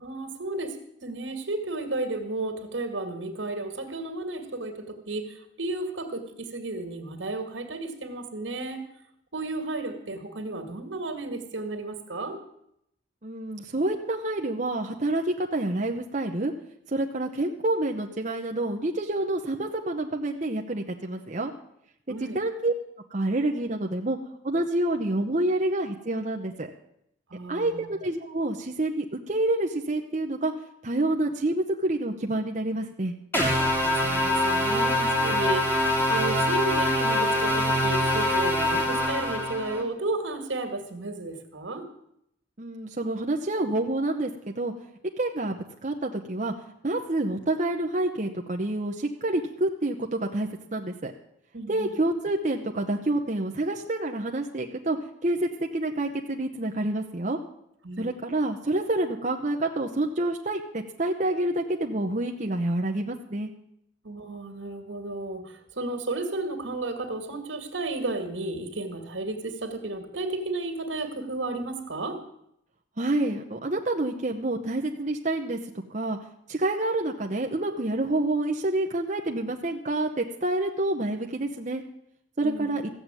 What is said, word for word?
ああ、そうですね。宗教以外でも、例えば飲み会でお酒を飲まない人がいたとき、理由を深く聞きすぎずに話題を変えたりしてますね。こういう配慮って他にはどんな場面で必要になりますか？うん、そういった配慮は働き方やライフスタイル、それから健康面の違いなど日常のさまざまな場面で役に立ちますよ。で、時短はい。勤務とかアレルギーなどでも同じように思いやりが必要なんです。あで、相手の事情あ。を自然に受け入れる姿勢っていうのが多様なチーム作りの基盤になりますね。そうですね。確かに。あの、チームで意見がぶつかったとき、宗教やライフスタイルの違いをどう話し合えばスムーズですか？うん、その話し合う方法なんですけど、意見がぶつかった時はまずお互いの背景とか理由をしっかり聞くっていうことが大切なんです。うんうで、ん。共通点とか妥協点を探しながら話していくと建設的な解決につながりますよ。それはい。からそれぞれの考え方を尊重したいって伝えてあげるだけでも雰囲気が和らぎますね。ああ、なるほど。そのそれぞれの考え方を尊重したい以外に、意見が対立した時の具体的な言い方や工夫はありますか？はい、あなたの意見も大切にしたいんですとか、違いがある中でうまくやる方法を一緒に考えてみませんかって伝えると前向きですね。それから一うん。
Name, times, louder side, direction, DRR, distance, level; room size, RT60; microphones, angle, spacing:
voice 1, 0.0-0.8 1.0-8.8 9.3-12.4 22.1-22.4 27.3-27.9 33.6-41.9 51.5-51.9 57.8-58.1 64.0-72.2 82.4-82.8, right 2 dB, 80° right, 7 dB, 2.1 m, -33 dB
voice 2, 13.2-16.5 16.9-21.5 22.1-22.7 23.1-24.2 24.4-26.7 27.5-30.5 30.8-33.1 42.6-44.7 45.2-45.6 45.8-46.5 46.8-51.1 51.7-57.4 58.0-63.5 73.0-75.6 75.9-76.2 76.5-81.8 82.4-82.8, right 2 dB, 40° right, 1 dB, 0.9 m, -28 dB
sound 1, 33.3-39.8, left 1 dB, 10° left, 2.3 m, -24 dB
14.5 x 7.8 x 9.0 m, 0.75 s
head